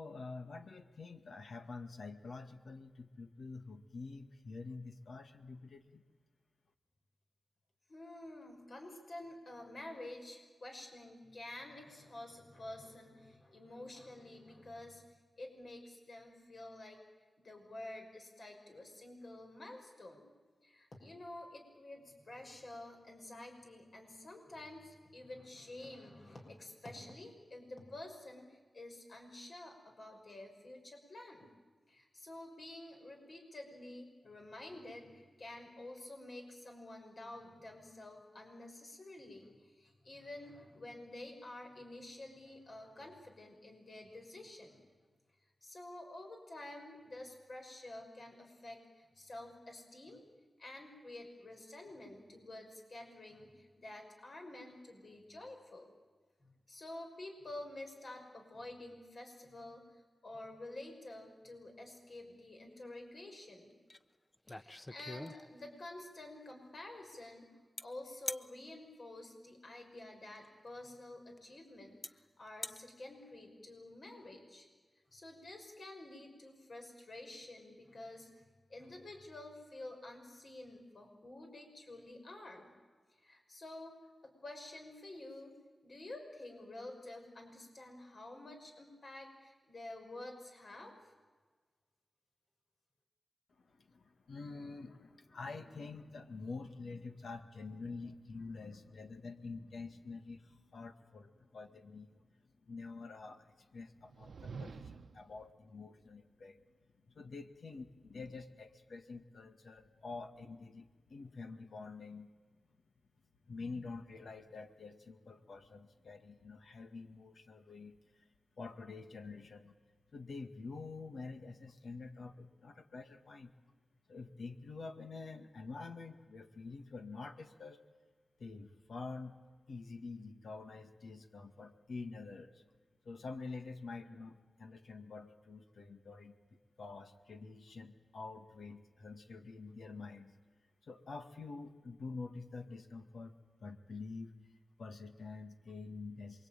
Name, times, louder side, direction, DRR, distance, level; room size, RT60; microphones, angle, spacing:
voice 1, 0.0-6.0 93.6-106.6 107.1-112.3 113.5-118.2 118.6-119.8 120.1-123.5 124.1-127.8 128.4-129.4 129.7-132.6 133.0-140.3 140.8-143.3 143.6-144.3 144.8-146.5, left 4 dB, 85° left, 6 dB, 2.0 m, -47 dB
voice 2, 7.9-15.0 15.4-17.0 17.4-20.3 20.6-31.5 31.9-44.8 45.6-50.2 50.6-55.9 56.4-63.7 64.5-67.5 67.8-74.7 75.1-82.7 83.1-84.0 84.2-85.5 85.8-90.9, left 1 dB, 55° left, 3 dB, 6.0 m, -50 dB
sound 1, 63.9-64.0 64.3-65.8 67.8-67.9 68.3-68.5 70.4-70.5 71.4-71.5 72.0-72.1 72.5-72.8, left 1 dB, 25° left, 0.9 m, -42 dB
sound 2, 104.0-105.3, right 5 dB, 85° right, 0.9 m, -47 dB
27.5 x 23.0 x 9.1 m, 1.4 s
wide cardioid pair, 80°, 0 cm